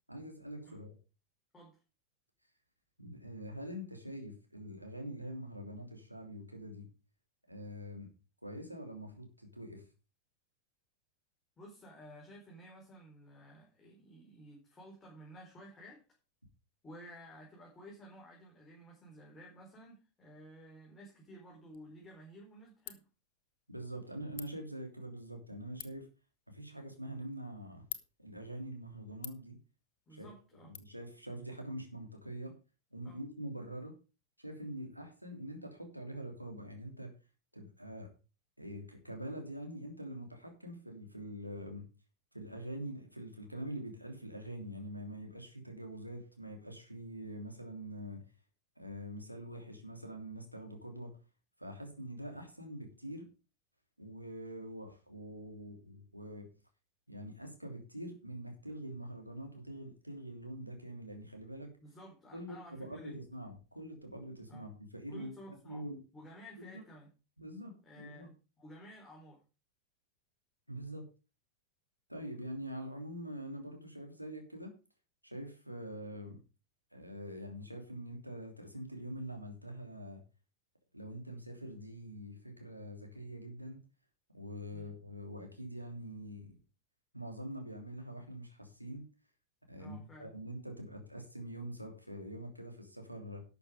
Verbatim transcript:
عايز أسألك سؤال. اتفضل. آه، هل أنت شايف الأغاني اللي هي المهرجانات الشعبي وكده دي آم، كويسة ولا المفروض تتوقف؟ بص، آه، شايف ان هي مثلا آه، ي- يتفلتر منها شويه حاجات، وهتبقى كويسه نوع عادي من الاغاني مثلا زي الراب مثلا. آه، ناس كتير برضو ليه جماهير والناس بتحبه. بالظبط، انا انا شايف زي كده بالظبط. يعني انا شايف مفيش حاجه اسمها نمنع الاغاني المهرجانات دي. شايف بالظبط، اه. شايف شايف دي حاجه مش منطقيه وم- اه. ومش مبرره. شايف ان الاحسن ان انت تحط عليها رقابه، يعني انت تبقى إيه، ك- كبلد، يعني انت اللي متحكم في ال في ال في الاغاني، في, ال في الكلام اللي بيتقال في الاغاني. يعني ما, ما يبقاش فيه تجاوزات، ما يبقاش فيه مثلا آه، مثال وحش مثلا الناس تاخده قدوه. فحاسس ان ده احسن بكتير و... و... و... و... يعني أذكى بكتير من إنك تلغي المهرجانات وتلغي تلغي اللون ده كامل. يعني خلي بالك، بالظبط، انا كل انا مع الفكره الطبقات دي. بتسمعه، كل الطبقات بتسمعه، اه، الفقير كل اتصالات والغني تسمعه وال... وجميع الفئات بالظبط. كمان. بالظبط آه، بالظبط وجميع الاعمار. بالظبط. طيب يعني على العموم أنا برضو شايف زيك كده. شايف آه آه يعني شايف إن أنت تقسيمة اليوم اللي عملتها لو انت مسافر دي فكرة ذكية جدا و... مم. واكيد يعني معظمنا بيعملها واحنا مش حاسين ان اه، انت فعلا. إن إنت تبقى تقسم يوم سف- في يومك كده في السفر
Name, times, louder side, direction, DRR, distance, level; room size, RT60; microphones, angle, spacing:
voice 1, 0.1-0.9 3.0-6.9 7.5-8.1 8.4-9.8 23.7-26.1 26.5-27.9 28.2-29.6 30.1-30.3 30.6-32.6 32.9-33.9 34.4-37.1 37.5-38.1 38.6-41.9 42.3-48.2 48.8-51.2 51.6-53.3 54.0-56.5 57.1-61.7 62.3-66.0 66.6-66.7 67.4-68.3 70.7-71.1 72.1-74.7 75.2-76.4 76.9-80.2 80.9-83.8 84.3-86.6 87.1-89.1 89.7-93.4, equal, 90° right, 3 dB, 3.0 m, -44 dB
voice 2, 11.6-16.0 16.8-23.0 30.1-30.7 33.0-33.2 61.8-63.2 64.5-64.6 65.1-65.8 66.1-67.1 67.8-68.3 68.6-69.4 84.7-84.9 89.8-90.3, equal, 15° left, -3 dB, 4.4 m, -53 dB
Ratchet pawl, 21.7-30.8, left 13 dB, 45° left, 1.3 m, -53 dB
12.5 x 7.1 x 5.1 m, 0.32 s
figure-of-eight pair, 90°, 0 cm